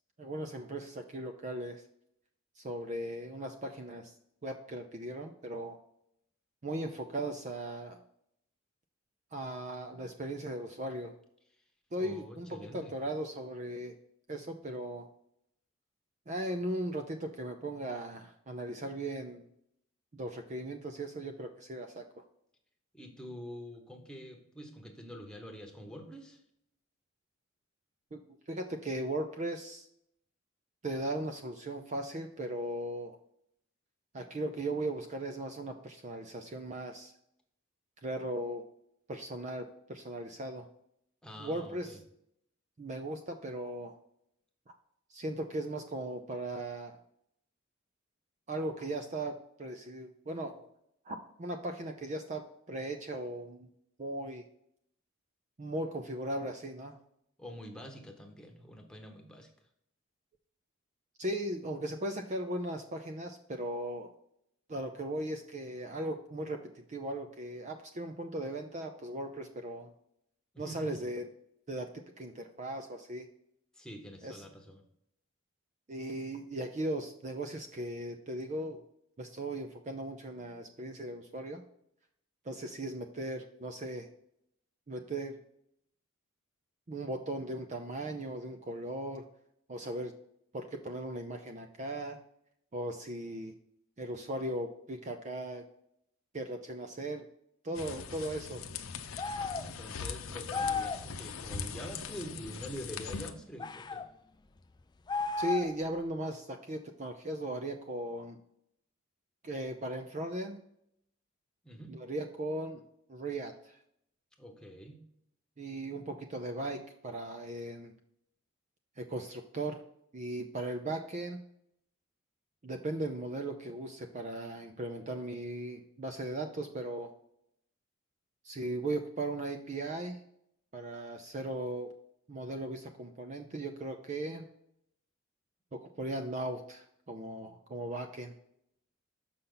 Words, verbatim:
algunas empresas aquí locales sobre unas páginas web que me pidieron, pero muy enfocadas a, a la experiencia del usuario. Estoy Oh, un poquito excelente. atorado sobre eso, pero ah, en un ratito que me ponga a analizar bien los requerimientos y eso, yo creo que sí la saco. ¿Y tú con qué, pues, con qué tecnología lo harías? ¿Con WordPress? Fíjate que WordPress te da una solución fácil, pero aquí lo que yo voy a buscar es más una personalización más, claro, personal, personalizado. Ah, ok. WordPress me gusta, pero siento que es más como para algo que ya está predecido. Bueno, una página que ya está prehecha o muy, muy configurable así, ¿no? O muy básica también, o una página muy básica. Sí, aunque se pueden sacar buenas páginas, pero a lo que voy es que algo muy repetitivo, algo que, ah, pues quiero un punto de venta, pues WordPress, pero no sales de, de la típica interfaz o así. Sí, tienes toda la Es, razón. y, y aquí los negocios que te digo, me estoy enfocando mucho en la experiencia de usuario. Entonces sí es meter, no sé, meter un botón de un tamaño, de un color, o saber por qué poner una imagen acá, o si el usuario pica acá, qué reacción hacer, todo, todo eso. Entonces programarías que con JavaScript y una librería de JavaScript, ok. Sí, ya hablando más aquí de tecnologías, lo haría con, que para en frontend, Ujú. lo haría con React Ok. y un poquito de Bike para en el constructor. Y para el backend, depende del modelo que use para implementar mi base de datos, pero si voy a ocupar una A P I para hacer modelo vista componente, yo creo que ocuparía Node como, como backend.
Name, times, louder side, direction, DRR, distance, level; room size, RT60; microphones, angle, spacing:
voice 1, 0.2-1.8 2.6-4.1 4.4-5.8 6.6-8.0 9.3-11.1 11.9-14.0 14.3-15.1 16.3-19.5 20.2-22.2 28.1-28.2 28.5-29.9 30.8-33.2 34.1-37.1 38.0-38.6 39.1-40.7 41.4-42.0 42.8-44.0 45.1-47.0 48.5-50.6 51.1-52.4 52.7-53.7 54.0-54.4 55.6-57.0 61.2-64.1 64.7-69.9 70.6-71.3 71.7-73.3 74.2-74.4 75.9-78.8 79.2-81.6 82.5-84.1 84.9-85.4 86.9-89.2 89.7-90.1 90.5-92.2 92.7-93.5 94.0-95.7 96.3-97.3 97.6-98.7 105.4-108.4 109.4-110.6 111.9-112.8 113.1-113.8 115.6-117.9 119.0-119.8 120.1-121.4 122.6-127.1 128.4-130.2 130.7-131.9 132.3-134.4 135.7-138.3, right 1 dB, 35° right, 5 dB, 0.5 m, -38 dB
voice 2, 12.0-12.9 22.9-26.4 41.2-42.0 57.4-59.5 70.5-71.0 73.7-74.8 99.5-104.0 111.6-112.0 114.4-115.0, equal, 5° left, 2 dB, 1.1 m, -46 dB
sound 1, 97.8-103.3, left 6 dB, 85° left, 0.6 m, -41 dB
sound 2, 99.2-99.7 100.5-101.1 103.6-104.1 105.1-105.9, left 4 dB, 20° left, 0.4 m, -34 dB
6.7 x 5.6 x 3.8 m, 0.74 s
head